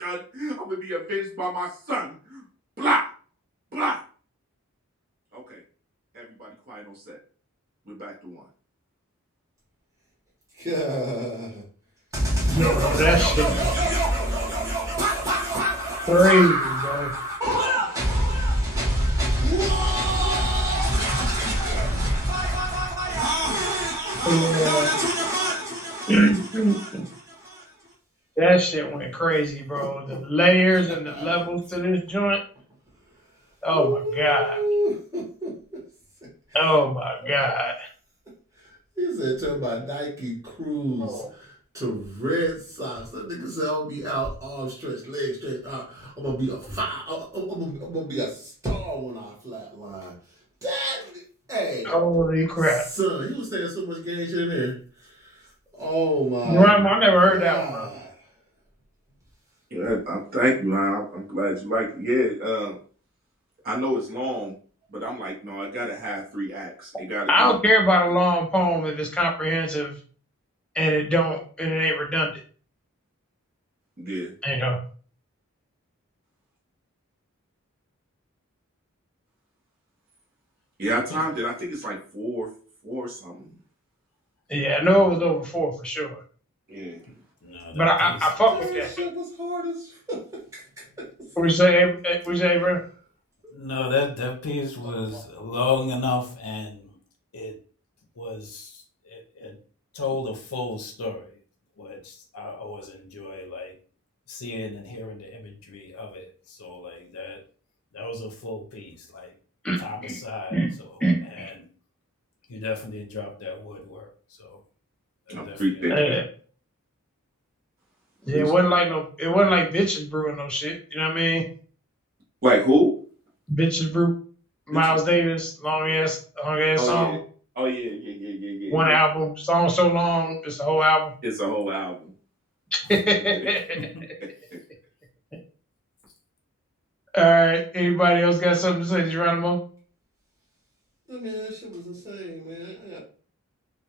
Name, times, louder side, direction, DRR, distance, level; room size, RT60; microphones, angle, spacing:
voice 1, 0.0-2.4 2.8-3.0 3.7-4.0 5.3-5.6 6.1-7.2 7.9-8.4 41.0-41.3 59.7-62.8 63.6-64.5 64.9-67.5 74.0-74.3 80.8-82.5 82.8-83.5 86.7-87.0 115.3-115.9 118.3-118.5 122.4-122.9 124.7-124.8 126.8-127.2 127.6-129.0 131.2-132.1 133.3-133.5, equal, 40° right, -4 dB, 0.7 m, -27 dB
voice 2, 10.5-11.6 12.1-27.9 29.7-30.2 30.8-31.5 33.7-35.8 37.2-37.3 38.6-50.1 50.6-51.2 51.5-51.9 52.9-55.5 55.7-56.8 57.2-58.1 88.5-91.1 93.4-93.5 141.1-143.0, right 1 dB, 15° right, -5 dB, 0.9 m, -27 dB
voice 3, 12.6-13.7 16.1-17.1 24.3-24.9 26.1-27.1 28.4-32.4 33.6-34.6 36.5-37.9 51.9-52.8 56.5-57.9 67.3-70.0 70.8-72.3 74.4-74.8 84.5-86.2 87.7-88.9 91.4-92.8 109.6-109.8 110.0-110.2 110.5-110.7 111.0-111.5 115.9-116.2 118.3-121.4 123.5-124.1 124.7-127.2 128.7-131.1 132.9-133.8 137.1-139.6, right 1 dB, 5° left, 0 dB, 0.4 m, -21 dB
voice 4, 87.4-88.6 93.5-96.9 97.3-97.6 98.2-99.6 99.9-101.3 101.8-103.7 104.3-107.4 107.9-109.3 109.8-111.7 112.5-114.1 114.4-114.6 115.3-115.9 132.9-133.0 133.7-133.8, left 3 dB, 75° left, 1 dB, 0.5 m, -33 dB
2.2 x 2.2 x 2.8 m, 0.41 s
head